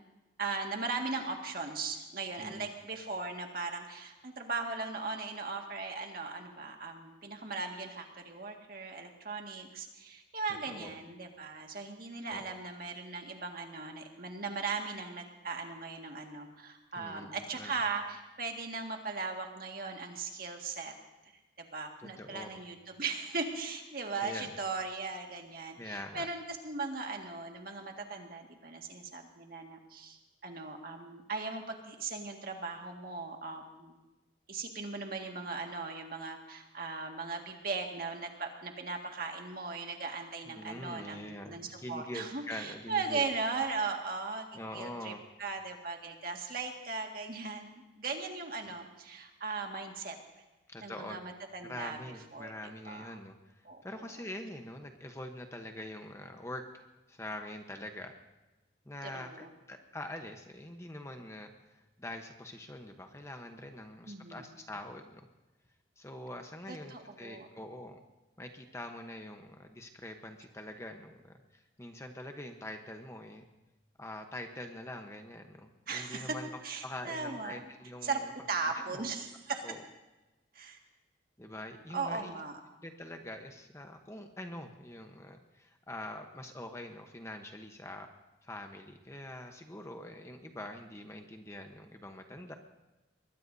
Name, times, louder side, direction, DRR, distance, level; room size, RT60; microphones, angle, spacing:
voice 1, 0.4-20.9 21.6-30.2 30.4-34.0 34.5-44.5 44.7-45.1 45.4-50.2 50.8-52.0 52.3-52.5 52.9-53.2 53.6-53.8 59.0-59.5 64.1-64.5 66.7-67.5 75.9-76.4 76.6-77.6 78.0-78.2 78.5-79.6 80.5-80.8 81.9-82.6, right 4 dB, 50° right, 2 dB, 1.9 m, -38 dB
voice 2, 2.4-2.7 10.5-10.9 12.3-12.6 16.9-17.7 22.0-22.6 24.2-24.5 25.8-26.3 40.4-43.3 44.5-45.2 50.7-51.2 51.7-58.1 58.8-65.2 66.0-68.0 68.4-73.5 74.0-76.5 76.8-78.3 78.8-79.1 79.6-79.8 81.4-82.4 82.8-88.1 88.4-92.5, left 1 dB, 15° left, 5 dB, 0.9 m, -44 dB
23.5 x 20.5 x 2.7 m, 1.1 s
head